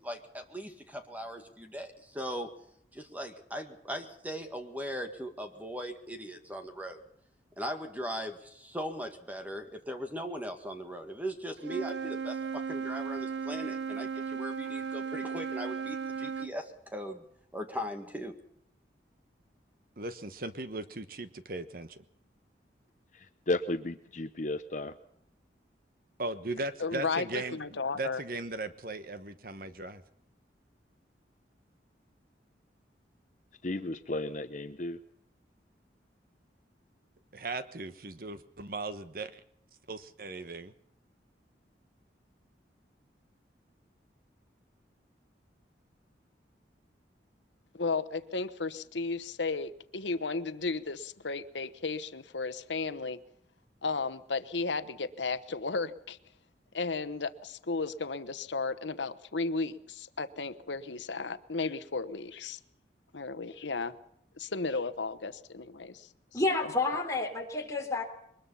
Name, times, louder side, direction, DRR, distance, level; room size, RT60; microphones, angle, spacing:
voice 1, 0.0-2.5 2.9-7.0 7.6-17.3 17.5-18.4, equal, 10° right, 6 dB, 1.9 m, -39 dB
Wind instrument woodwind instrument, 11.6-16.5, right 6 dB, 80° right, 0.7 m, -36 dB
voice 2, 20.0-22.0 26.2-27.6 27.9-30.0 37.3-39.4 39.9-40.7, right 2 dB, 50° right, 11 dB, 1.2 m, -38 dB
voice 3, 23.1-24.9 33.6-35.0, left 2 dB, 45° left, 9 dB, 0.8 m, -34 dB
voice 4, 26.8-28.2 47.7-53.2 53.8-56.2 56.7-62.6 63.1-64.0 64.4-66.1 66.6-66.7, left 4 dB, 90° left, 12 dB, 1.1 m, -34 dB
voice 5, 66.3-68.0, left 2 dB, 15° left, 1 dB, 3.9 m, -30 dB
22.5 x 20.5 x 5.7 m, 0.72 s
head